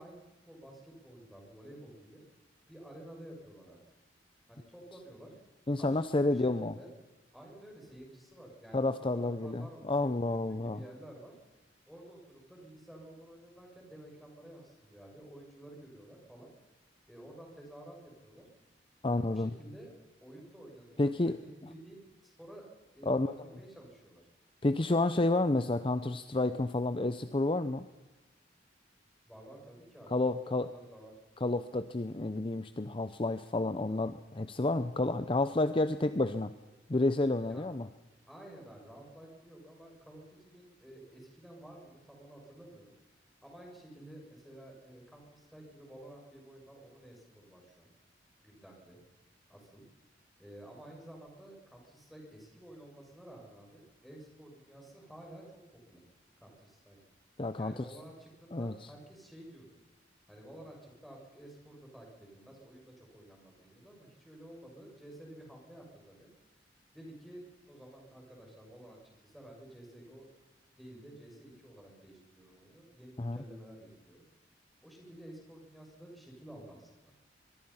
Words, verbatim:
Nike for basketbol gibi abi, voleybol gibi bir arenada yapıyorlar artık. Hani toplanıyorlar. İnsanlar seyrediyor mu? Aynen öyle, seyircisi var. Yani taraftarlar bile. Allah Allah. Yerler var. Orada oturup da bilgisayarla onlar oynarken dev ekranlara yansıtılıyor abi. Oyuncuları görüyorlar falan. E, oradan tezahürat yapıyorlar. Anladım. Bu şekilde oyun da oynanıyor. Peki bildiğin spora e, anlatmaya çalışıyorlar. Peki şu an şey var mı mesela, Counter Strike'ın falan bir e-sporu var mı? Var var tabii ki abi. Call of, Call, Call of Duty, ne bileyim işte Half-Life falan, onlar hepsi var mı? Half-Life gerçi tek başına bireysel oynanıyor ama. Aynen abi, Half-Life yok ama Call of Duty'nin e, eskiden var mıydı tam onu hatırlamıyorum. Ama aynı şekilde mesela e, Counter Strike gibi Valorant diye bir oyun var, onun e-sporu var şu an gündemde asıl. E, ama aynı zamanda Counter Strike eski bir oyun olmasına rağmen abi e-spor dünyası hala çok popüler Counter Strike. Ya Counter yani Valorant çıktığında evet, herkes şey diyordu. Hani Valorant çıktı artık e-sporu da takip edilmez, oyun da çok oynanmaz deniyordu ama hiç öyle olmadı. C S'de bir hamle yaptı tabii. Dedi ki o zaman arkadaşlar Valorant çıktıysa ben de C S G O değil de C S iki olarak değiştiriyorum oyunu. Yeni güncellemeler getiriyorum. O şekilde e-spor dünyasında bir şekil aldı aslında.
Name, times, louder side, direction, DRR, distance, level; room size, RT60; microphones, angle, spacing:
voice 1, 0.0-2.2 2.7-3.8 4.5-5.4 5.7-6.9 7.3-11.4 11.9-16.5 17.1-18.5 19.1-19.9 20.2-22.6 22.9-24.3 29.2-30.2 30.6-31.1 37.5-37.7 38.3-42.9 43.4-47.9 48.4-49.0 49.5-49.8 50.4-55.4 55.9-56.0 56.4-57.0 57.5-59.8 60.3-66.3 66.9-67.4 67.7-70.3 70.8-74.3 74.8-77.1, right 1 dB, ahead, -1 dB, 6.6 m, -52 dB
voice 2, 5.7-6.7 8.7-10.8 19.0-19.5 21.0-21.4 23.1-23.3 24.6-27.8 30.1-30.7 31.4-36.5 36.9-37.9 57.4-57.8 58.5-58.7 73.2-73.4, left 2 dB, 30° left, 11 dB, 0.7 m, -30 dB
23.5 x 22.5 x 5.7 m, 1.1 s
head